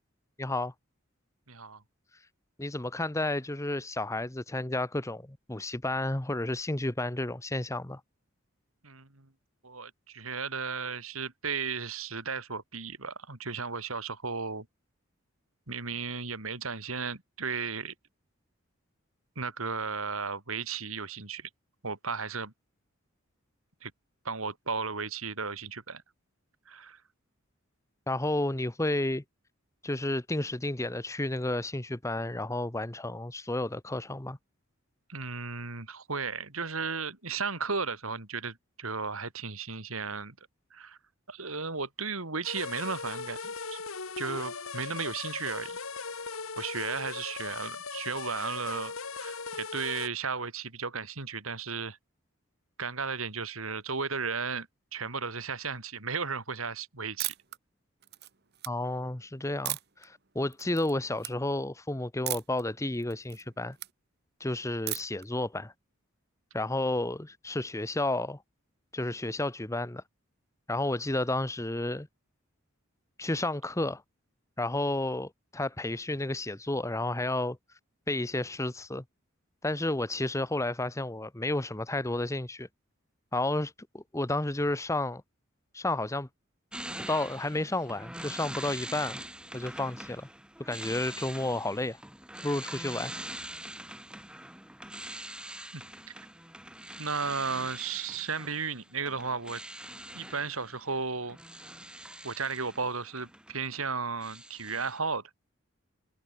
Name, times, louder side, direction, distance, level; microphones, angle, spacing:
voice 1, 0.4-0.7 2.6-8.0 28.1-29.2 29.8-34.4 58.7-63.8 64.4-65.7 66.5-68.4 68.9-70.0 70.7-72.1 73.2-74.0 74.6-77.6 78.1-79.0 79.6-82.7 83.3-85.2 85.7-86.3 87.1-89.2 89.5-90.3 90.6-92.0 92.4-93.1, left 2 dB, 15° left, 0.9 m, -31 dB
voice 2, 1.5-1.8 8.8-9.3 9.6-14.7 15.7-17.9 19.4-21.5 21.8-22.5 23.8-23.9 24.3-26.0 26.7-27.0 35.1-40.4 40.7-41.0 41.3-43.8 44.2-45.8 46.6-48.9 49.2-52.0 52.8-57.3 95.7-95.8 97.0-99.6 100.1-101.4 102.2-105.2, right 5 dB, 85° right, 3.6 m, -34 dB
sound 1, 42.4-50.1, left 4 dB, 90° left, 2.5 m, -38 dB
sound 2, 57.2-57.6 58.0-58.7 59.7-60.1 60.5-60.9 61.2-61.3 62.3-62.6 63.0-63.9 64.9-65.2, right 15 dB, 50° right, 2.0 m, -35 dB
sound 3, 86.7-103.9 104.2-105.0, right 1 dB, 5° right, 6.5 m, -44 dB
head